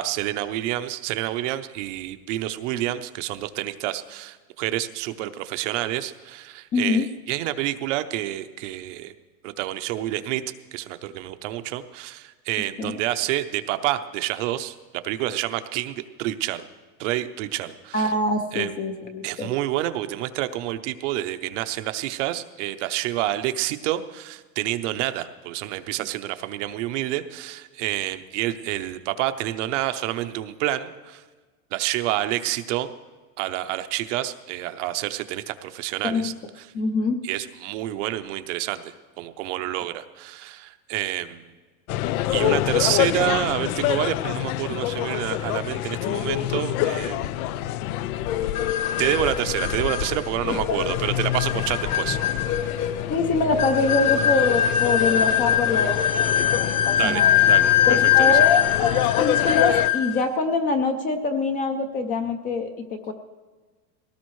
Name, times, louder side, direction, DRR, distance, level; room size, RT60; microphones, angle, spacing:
voice 1, 0.0-9.1 9.4-10.4 10.7-14.7 15.0-16.7 17.0-18.1 18.5-18.8 19.2-31.2 31.7-32.9 33.4-36.6 37.2-41.5 42.3-47.4 49.0-52.2 57.0-57.7 58.0-58.4, right 14 dB, 55° right, 10 dB, 0.7 m, -28 dB
voice 2, 6.7-7.0 12.8-12.9 17.9-19.5 36.0-36.3 36.7-37.2 50.7-50.9 53.1-57.3 57.9-63.1, left 3 dB, 20° left, 7 dB, 0.5 m, -24 dB
sound 1, 41.9-59.9, left 13 dB, 85° left, 0.6 m, -27 dB
sound 2, 48.3-60.2, left 10 dB, 40° left, 1.4 m, -22 dB
20.0 x 17.5 x 3.1 m, 1.4 s
supercardioid pair, 170°, 42 cm